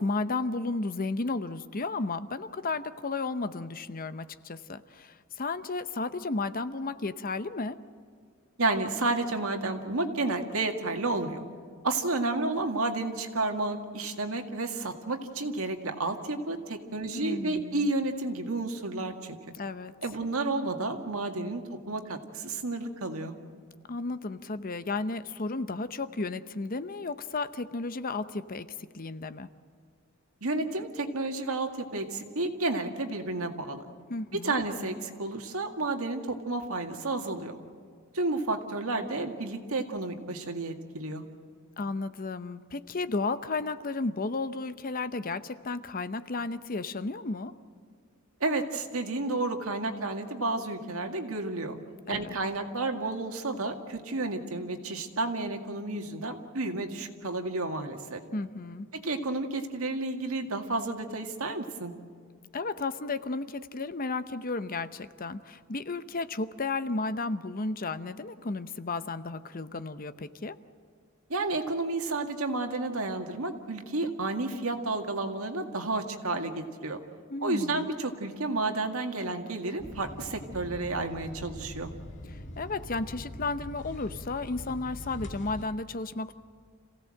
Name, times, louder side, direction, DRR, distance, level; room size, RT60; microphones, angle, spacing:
voice 1, 0.0-7.8 17.1-17.9 19.5-19.9 23.9-28.7 28.9-29.5 34.1-34.6 41.8-47.5 52.1-52.3 58.3-58.9 62.5-70.6 77.3-77.9 82.3-86.3, left 3 dB, 40° left, 12 dB, 0.8 m, -33 dB
voice 2, 8.6-11.4 11.8-19.4 20.0-23.3 30.4-33.9 34.4-37.6 38.1-41.2 48.4-51.7 52.1-58.2 58.9-61.9 71.3-77.0 77.4-81.9, right 2 dB, 80° right, 4 dB, 2.0 m, -31 dB
sound 1, 79.8-85.7, left 1 dB, 60° left, 2.2 m, -43 dB
27.0 x 16.5 x 7.7 m, 2.1 s
head